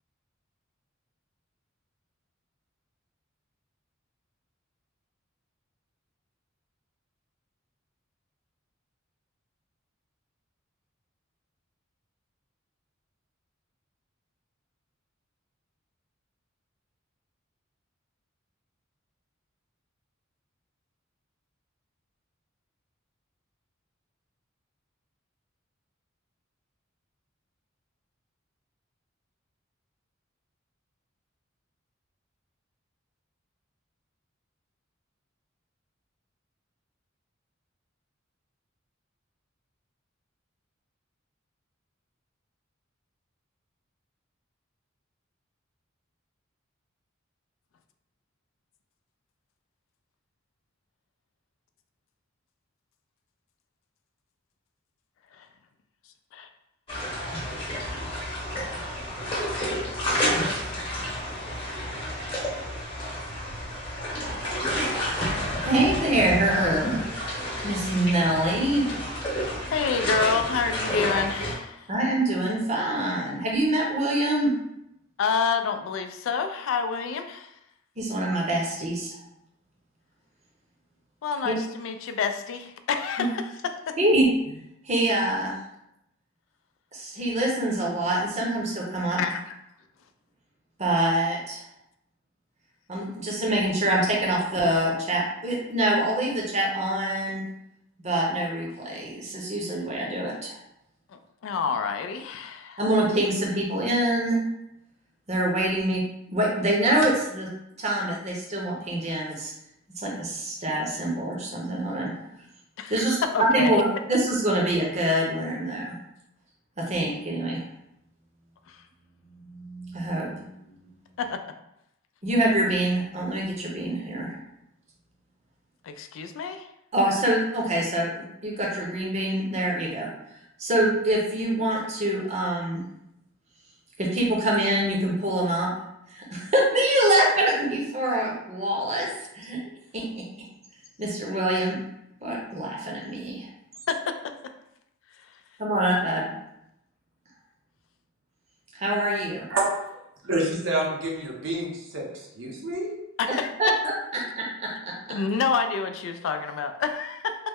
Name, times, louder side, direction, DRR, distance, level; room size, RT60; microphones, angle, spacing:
sound 1, 56.9-71.5, equal, 25° left, 0.9 m, -30 dB
voice 1, 65.5-67.0 67.6-68.8 71.9-74.5 78.0-79.2 81.4-81.5 83.2-83.3 84.0-84.6 84.8-85.5 86.9-89.2 90.8-91.6 92.9-97.4 98.0-100.6 102.8-104.4 105.3-106.0 106.3-107.5 107.8-109.5 110.0-112.1 112.9-115.9 116.8-117.6 119.3-120.8 122.2-124.4 126.9-130.1 130.6-132.8 134.0-135.7 136.1-139.1 139.3-139.6 139.9-140.2 141.0-141.8 142.2-143.5 145.6-146.3 148.7-149.5 153.3-153.7 154.1-154.9, right 1 dB, 35° right, -2 dB, 0.8 m, -25 dB
voice 2, 69.7-71.9 72.2-72.4 75.2-77.5 81.2-83.4 83.9-84.0 89.2-89.4 101.1-102.8 112.8-112.9 113.3-113.8 121.2-121.4 125.8-126.7 143.9-144.3 153.2-153.5 155.1-157.4, left 5 dB, 70° left, 8 dB, 0.3 m, -28 dB
voice 3, 150.2-153.0, right 1 dB, 70° right, -1 dB, 0.8 m, -28 dB
3.2 x 2.0 x 3.4 m, 0.82 s
head